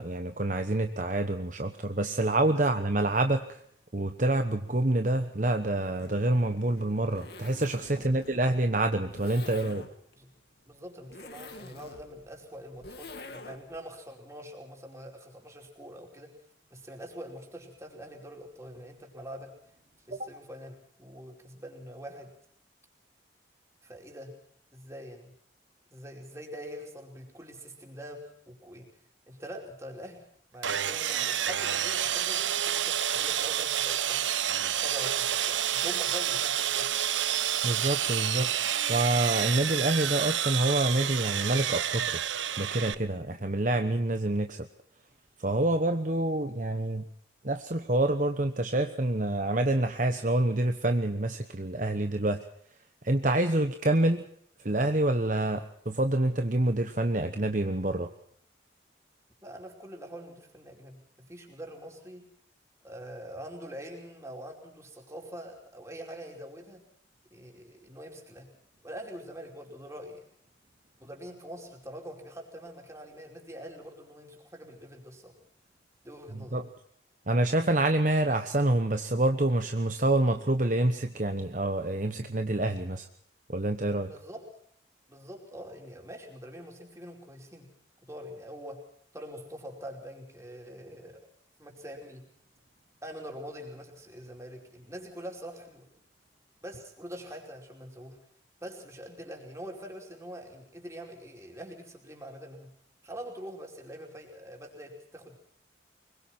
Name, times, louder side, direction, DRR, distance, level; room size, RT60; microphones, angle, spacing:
voice 1, 0.0-3.6 3.9-9.9 37.6-38.5 38.9-42.2 42.6-44.7 45.4-47.0 47.4-52.4 53.0-54.2 54.6-58.1 76.5-76.7 77.3-83.1 83.5-84.1, right 2 dB, 45° right, 7 dB, 1.1 m, -27 dB
Zipper (clothing), 5.9-13.8, left 2 dB, 60° left, 2.3 m, -47 dB
voice 2, 7.9-8.4 10.1-10.3 10.7-16.4 16.7-19.6 20.1-22.3 23.8-24.4 24.7-25.4 25.9-28.9 29.3-30.2 30.5-34.5 34.8-36.9 59.4-62.3 62.8-66.8 67.3-68.5 68.8-70.2 71.0-75.4 76.0-76.6 84.1-84.5 85.1-87.8 88.0-88.9 89.1-91.3 91.6-92.3 93.0-95.9 96.6-98.3 98.6-102.7 103.0-105.3, equal, 15° right, 1 dB, 4.9 m, -44 dB
Sawing, 30.6-42.9, right 10 dB, 90° right, 1.0 m, -29 dB
25.0 x 22.5 x 4.6 m, 0.66 s
head